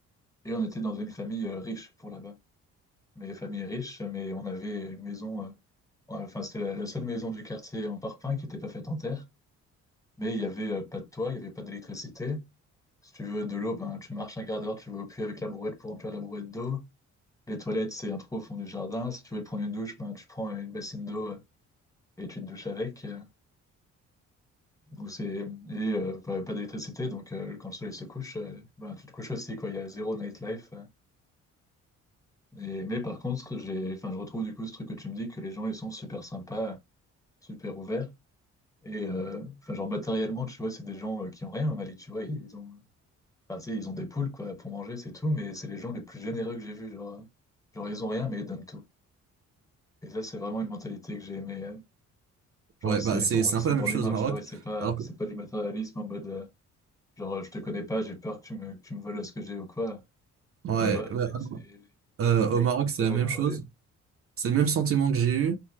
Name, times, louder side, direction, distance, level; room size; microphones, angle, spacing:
voice 1, 0.4-2.3 3.2-5.5 6.1-9.2 10.2-12.4 13.1-16.8 17.5-21.4 22.2-23.3 25.0-30.9 32.5-36.8 37.5-38.1 38.8-42.8 43.5-47.3 47.7-48.8 50.0-51.8 52.8-56.5 57.2-60.0 60.7-61.1 61.6-61.8 62.4-62.6 63.0-63.6, left 1 dB, 10° left, 0.9 m, -35 dB
voice 2, 52.8-54.3 54.8-54.9 60.6-61.6 62.2-63.6 64.4-65.6, right 7 dB, 50° right, 0.6 m, -25 dB
3.8 x 2.1 x 2.6 m
cardioid pair, 90°, 30 cm